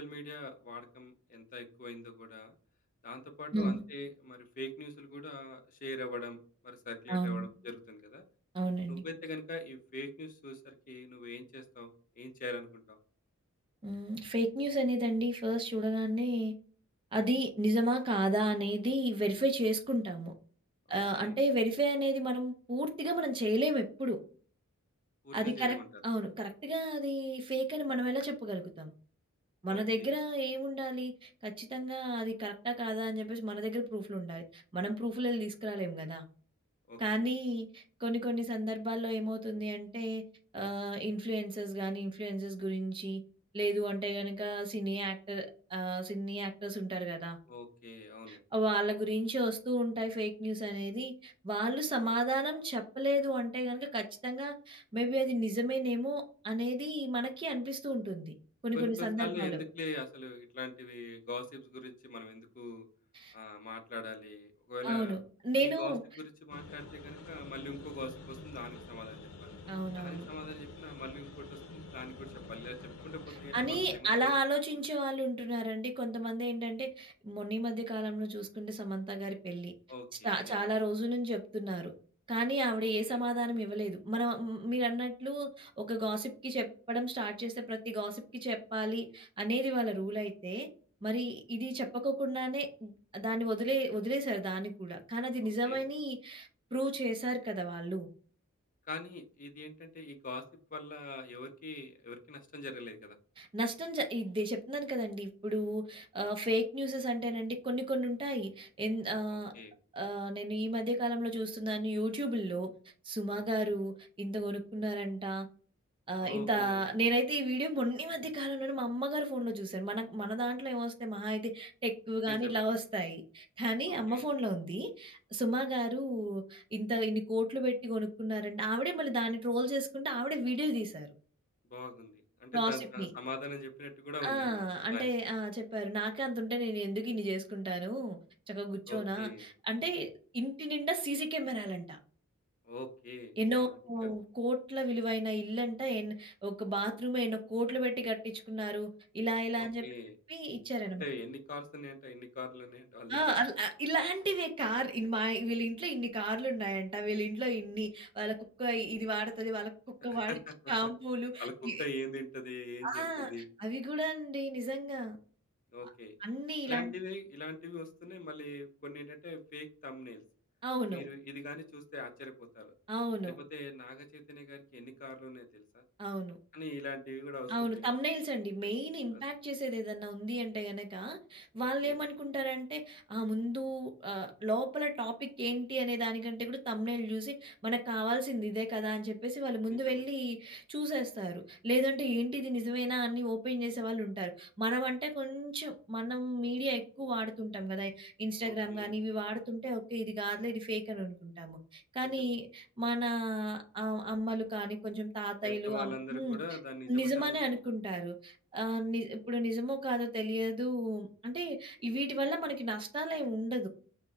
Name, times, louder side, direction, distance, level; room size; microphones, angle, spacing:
voice 1, 0.0-2.5 3.0-6.4 6.6-8.2 8.9-11.9 12.2-13.0 20.9-21.4 25.2-25.9 29.6-30.1 36.9-37.3 47.5-48.4 58.7-62.9 63.3-65.2 65.6-69.6 70.0-72.8 73.0-74.3 74.7-74.8 79.9-80.6 82.8-83.2 95.4-95.8 98.9-100.4 100.7-103.2 109.3-109.7 113.3-113.7 116.2-116.9 122.3-122.6 123.9-124.3 131.7-135.1 138.9-139.5 142.6-143.7 144.0-144.1 149.6-150.2 151.0-153.2 160.0-160.5 161.4-163.5 165.7-166.1 166.6-170.2 170.9-172.7 173.2-175.8 176.5-177.9 179.1-179.2 181.6-182.0 189.7-190.0 198.4-198.9 202.0-202.1 205.4-207.3, left 2 dB, 40° left, 0.7 m, -43 dB
voice 2, 7.1-7.5 8.5-9.0 13.8-16.5 17.1-20.3 20.9-24.2 25.3-25.8 26.0-28.9 29.6-36.3 37.0-40.2 40.5-43.2 43.5-47.4 48.3-58.3 58.6-59.6 63.1-63.3 64.8-66.0 69.7-70.3 73.5-79.7 80.2-81.9 82.3-90.7 91.0-98.1 103.4-109.5 109.9-112.7 113.0-115.5 116.1-131.1 132.5-133.1 134.2-138.2 138.5-142.0 143.4-148.9 149.1-149.9 150.3-151.0 153.1-159.7 160.0-160.4 160.7-161.8 162.8-163.3 163.6-165.2 166.2-166.9 170.6-171.0 172.9-173.4 176.0-176.4 177.5-206.4 206.9-213.7, right 1 dB, 25° right, 0.6 m, -33 dB
sound 1, 66.5-74.0, left 3 dB, 80° left, 0.6 m, -48 dB
5.9 x 2.1 x 4.1 m
head